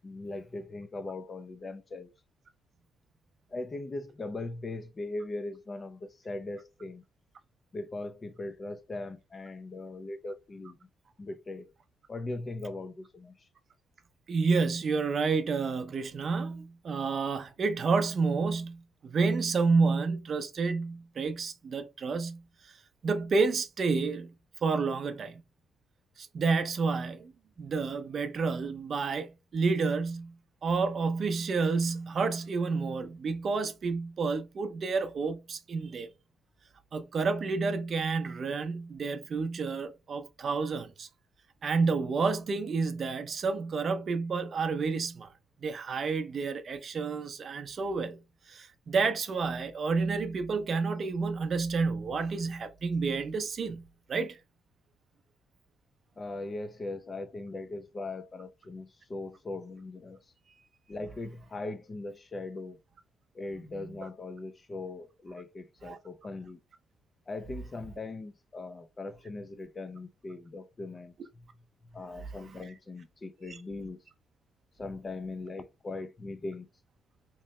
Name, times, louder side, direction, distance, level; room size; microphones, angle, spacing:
voice 1, 0.0-2.1 3.5-7.0 7.7-10.8 11.2-11.7 12.1-13.5 56.2-60.2 60.9-62.8 63.3-66.6 67.3-71.5 71.9-74.0 74.8-76.7, left 2 dB, 30° left, 0.5 m, -40 dB
voice 2, 14.3-22.7 23.0-24.3 24.6-25.4 26.2-27.3 27.6-30.4 30.6-36.1 36.9-41.1 41.6-45.3 45.6-48.2 48.5-53.8 54.1-54.4 65.8-66.0 72.5-72.6, right 4 dB, 45° right, 0.6 m, -30 dB
3.3 x 2.9 x 3.1 m
cardioid pair, 105°, 0 cm